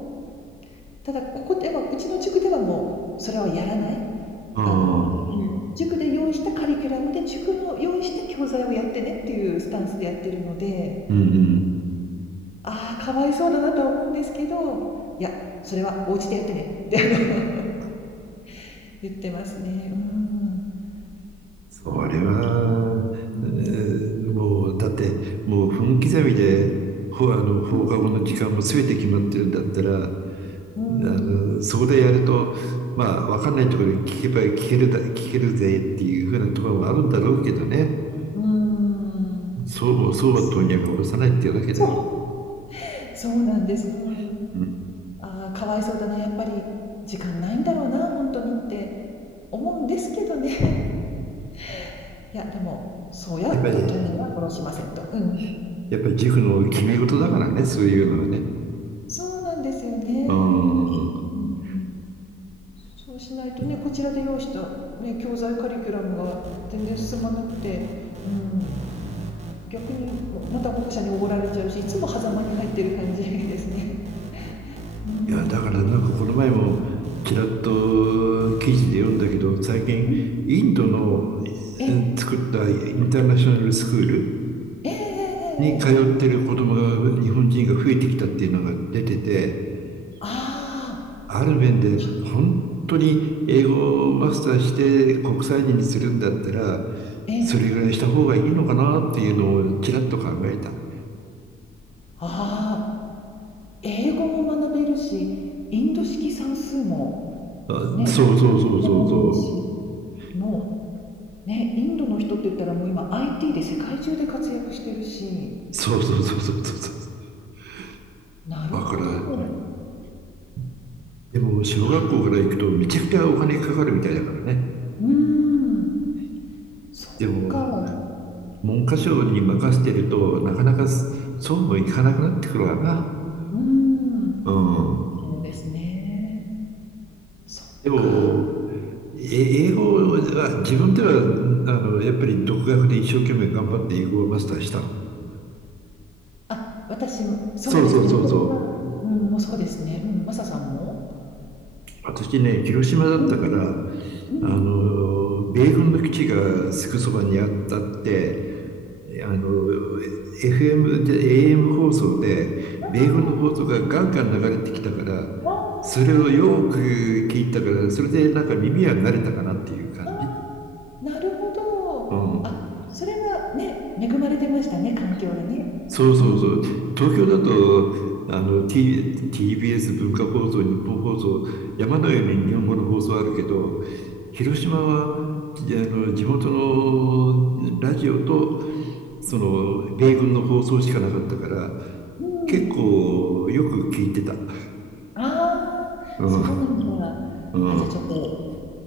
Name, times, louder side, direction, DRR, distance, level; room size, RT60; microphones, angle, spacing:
voice 1, 0.7-4.0 4.7-5.0 5.3-11.0 12.6-14.8 15.2-17.7 18.5-20.7 21.9-22.4 23.3-23.9 27.7-27.9 30.8-31.3 38.3-39.5 40.6-40.8 41.8-42.0 42.7-44.4 45.2-46.7 47.0-49.0 49.5-50.8 51.5-52.8 53.1-55.5 59.1-60.5 61.3-62.0 63.1-66.4 66.7-68.8 69.6-74.0 74.3-75.8 80.1-80.2 81.8-82.0 84.8-85.8 90.2-91.0 92.0-92.1 97.3-97.5 102.2-102.9 103.8-105.5 105.7-107.1 107.9-108.2 108.8-109.7 110.3-110.6 111.4-115.5 118.4-119.5 121.8-122.0 125.0-125.9 126.9-127.2 127.5-128.1 133.5-134.4 135.2-136.4 137.5-137.7 138.0-138.3 146.5-148.7 149.0-151.0 153.2-153.3 154.3-154.6 162.8-163.3 165.4-166.0 170.0-170.4 171.0-172.1 172.4-172.5 172.9-175.7 176.2-176.7 177.2-177.4 192.2-192.7 195.2-197.1 197.7-198.3, left 2 dB, 30° left, 3 dB, 1.0 m, -25 dB
voice 2, 4.5-5.3 11.1-11.6 21.8-26.8 27.1-30.1 31.0-37.9 39.6-41.8 44.5-44.7 53.5-53.9 55.9-58.4 60.3-61.2 63.6-63.7 75.3-77.0 77.2-80.1 80.5-84.3 85.6-89.6 91.3-97.1 97.5-100.7 107.7-109.4 110.2-110.3 115.7-116.9 117.6-118.0 118.7-119.2 120.6-120.7 121.3-124.7 127.2-127.7 128.6-133.0 134.5-135.1 137.8-138.5 139.1-144.9 147.7-148.5 152.0-158.6 159.1-165.3 165.9-170.3 172.1-172.5 175.9-184.1 184.3-185.2 185.6-189.0 189.2-191.9 192.5-194.7 196.2-196.5 197.5-197.9, right 5 dB, 60° right, 8 dB, 0.8 m, -20 dB
sound 1, 66.2-79.3 79.7-80.0, right 2 dB, 35° right, 1.2 m, -35 dB
8.8 x 5.2 x 6.7 m, 2.5 s
cardioid pair, 90°, 20 cm